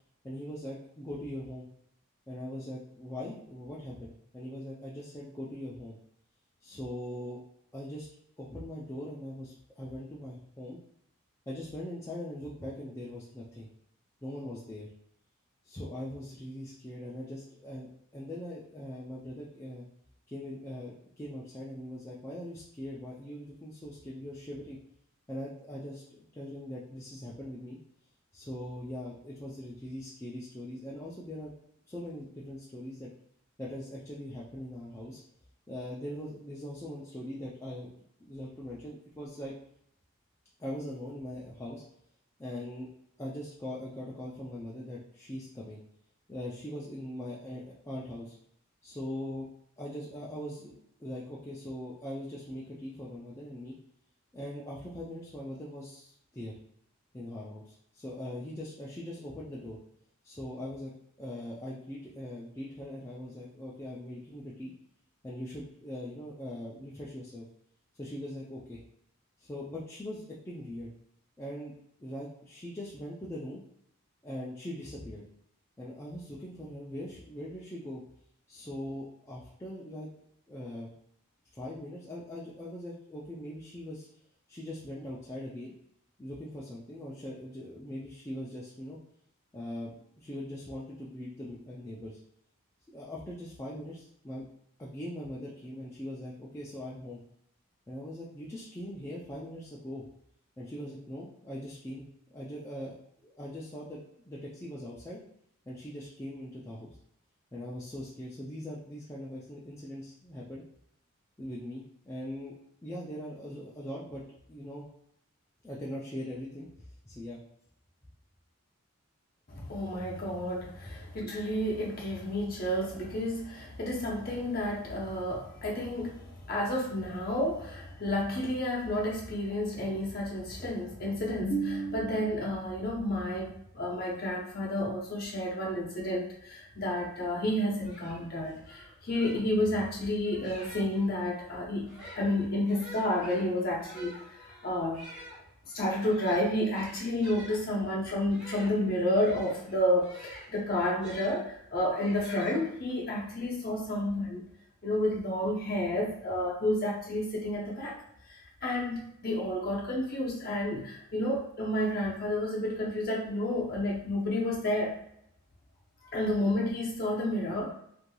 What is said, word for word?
And he was like, go to your home. And I was like, why? What happened? And he was like, I just said, go to your home. So I just opened my door and I was I went to my home. I just went inside and I looked back and there was nothing. No one was there. So I was really scared and I just and, and then I uh, my brother uh, came in, uh, came outside and he was like, why are you scared? Why you looking so scared? You're shivering. And I, I just told him that this has happened with me. So yeah, it was a really scary stories, and also there are so many different stories that that has actually happened in our house. Uh, there was there's also one story that I love to mention. It was like I was alone in my house, and I just got, I got a call from my mother that she's coming. Uh, she was in my uh, aunt house, so I just I, I was like, okay, so I will just make a tea for my mother and me. And after five minutes, my mother was there in our house. So uh, he just uh, she just opened the door. So I was like, uh, I greet uh, greet her and I was like, okay, I'm making the tea, and you should uh, you know uh, refresh yourself. So she was like, okay. So, but she was acting weird, and like she just went to the room, and she disappeared. And I was looking for her. Where she, where did she go? So after like uh, five minutes, I, I, I was like, okay, maybe she was she just went outside again looking for something, or she, maybe she was just you know uh, she would just wanted to greet the uh, neighbors. So after just five minutes, my again my mother came and she was like, okay, so I'm home. And I was like, you just came here five minutes ago. And she was like, no, I just came. I just, uh, I just thought that the taxi was outside and she just came into the house. And I was so scared. So these are these kind of accident- incidents happened with me. And yeah, there are a, a lot, but you know, I cannot share everything. So yeah. Oh my god, literally, it gave me chills because it is something that uh, I think as of now, luckily, I have not experienced any such incidents. Incidents, but then uh, you know, my uh, my grandfather also shared one incident that uh, he has encountered. He he was actually uh, saying that uh, he, I mean, in his car when he was actually uh, started to drive, he actually noticed someone from from the mirror of the the car mirror uh, in the front. He actually saw someone, you know, with long hair, uh, who was actually sitting at the back, and they all got confused. And you know, my grandfather was a bit confused that no, like nobody was there. And the moment he saw the mirror,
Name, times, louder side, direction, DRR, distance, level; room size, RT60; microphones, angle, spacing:
voice 1, 0.2-1.7 2.3-6.0 6.6-7.4 7.7-8.1 8.4-10.8 11.5-13.7 14.2-14.9 15.6-19.8 20.3-24.8 25.3-27.8 28.3-31.5 31.9-33.1 33.6-35.2 35.7-37.9 38.2-39.5 40.6-41.8 42.4-42.9 43.2-45.8 46.3-48.4 48.8-49.5 49.8-50.7 51.0-53.8 54.3-56.5 57.1-59.8 60.2-60.9 61.2-64.7 65.2-67.5 68.0-68.8 69.4-70.9 71.4-71.7 72.0-73.6 74.2-75.2 75.8-78.0 78.5-80.1 80.5-80.9 81.5-84.1 84.5-85.7 86.2-89.0 89.5-89.9 90.2-92.2 92.9-94.4 94.8-97.2 97.9-100.1 100.6-103.0 103.2-104.0 104.2-105.2 105.7-107.0 107.5-110.6 111.4-112.5 112.8-114.2 114.5-114.9 115.6-117.4, left 1 dB, 10° left, -7 dB, 0.3 m, -41 dB
voice 2, 119.5-145.0 145.7-154.4 154.8-158.0 158.3-164.9 166.1-167.7, left 1 dB, 40° left, -3 dB, 0.7 m, -31 dB
sound 1, 137.8-141.1 141.8-151.4 151.9-153.0, equal, 5° right, 1.0 m, -49 dB
3.1 x 2.5 x 2.2 m, 0.75 s
head